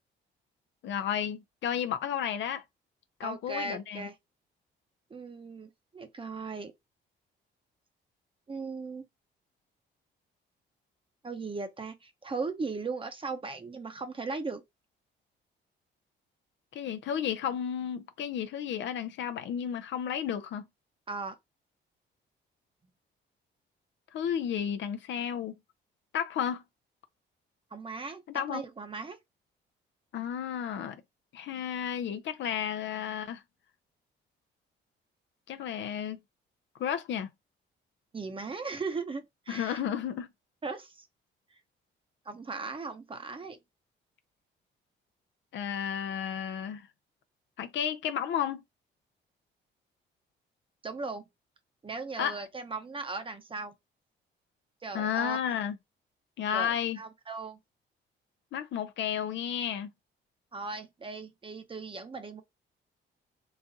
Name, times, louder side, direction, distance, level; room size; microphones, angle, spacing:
voice 1, 0.8-2.6 3.2-4.1 16.7-20.6 24.1-25.5 26.1-26.6 28.3-28.6 30.1-31.0 31.3-33.4 35.5-36.2 36.8-37.3 39.5-40.3 45.5-46.8 47.6-48.6 52.2-52.4 54.9-55.8 56.4-57.0 58.5-59.9, left 9 dB, 70° left, 0.5 m, -32 dB
voice 2, 3.2-4.1 5.1-6.7 8.5-9.0 11.2-14.6 21.1-21.4 27.7-29.2 38.1-39.8 40.6-41.1 42.3-43.6 50.8-51.3 51.8-53.7 54.8-55.4 56.5-57.6 60.5-62.4, right 4 dB, 25° right, 0.7 m, -38 dB
4.0 x 2.3 x 2.6 m
cardioid pair, 90°, 20 cm